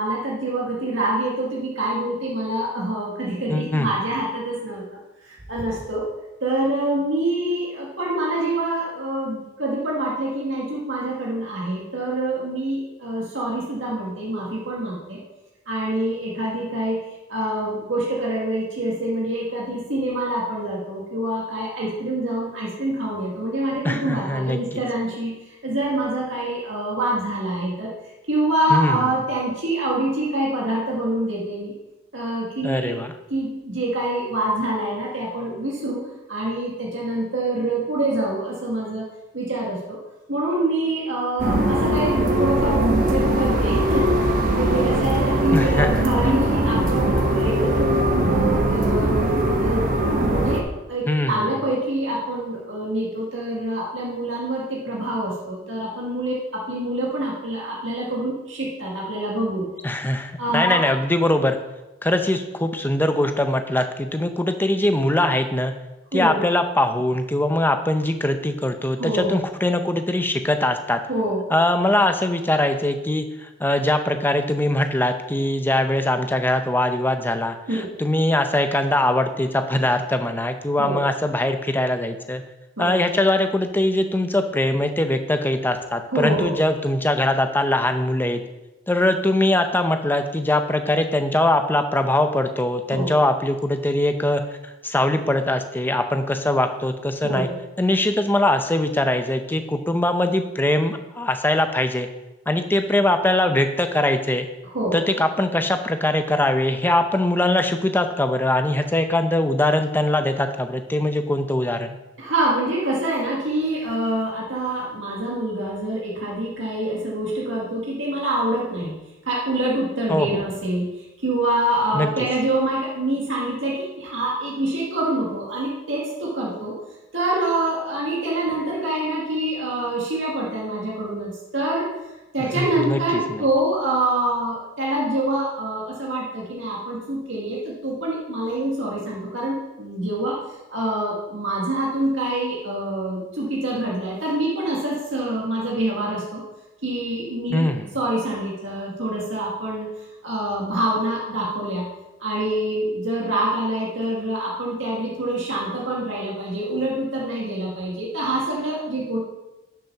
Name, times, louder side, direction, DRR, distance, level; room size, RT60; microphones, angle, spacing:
voice 1, 0.0-5.0 5.3-6.1 6.4-15.2 15.7-17.0 17.3-25.3 25.6-27.9 28.3-31.7 32.1-33.0 33.3-36.0 36.3-39.0 39.3-40.0 40.3-49.2 49.6-49.9 50.2-59.7 60.4-60.8 66.1-66.5 69.0-69.4 71.1-71.5 77.7-77.9 80.8-81.0 82.8-82.9 86.1-86.6 92.9-93.1 97.2-97.5 104.6-104.9 112.2-118.9 119.2-120.9 121.2-126.7 127.1-131.9 132.3-140.4 140.7-146.4 146.8-147.7 147.9-149.9 150.2-151.9 152.2-159.2, right 1 dB, 85° right, -4 dB, 2.1 m, -25 dB
voice 2, 3.5-3.9 23.8-24.8 28.7-29.0 32.6-33.1 45.5-46.3 51.1-51.5 59.8-61.6 62.0-65.7 66.1-71.0 71.5-82.4 82.8-88.4 88.9-94.4 94.8-97.5 97.8-102.1 102.5-104.5 104.9-112.0 120.1-120.4 121.9-122.1 132.5-133.4 147.5-147.9, left 1 dB, 10° left, 7 dB, 0.6 m, -22 dB
sound 1, 41.4-50.6, right 1 dB, 50° right, 1.0 m, -20 dB
7.0 x 6.3 x 5.7 m, 1.0 s
head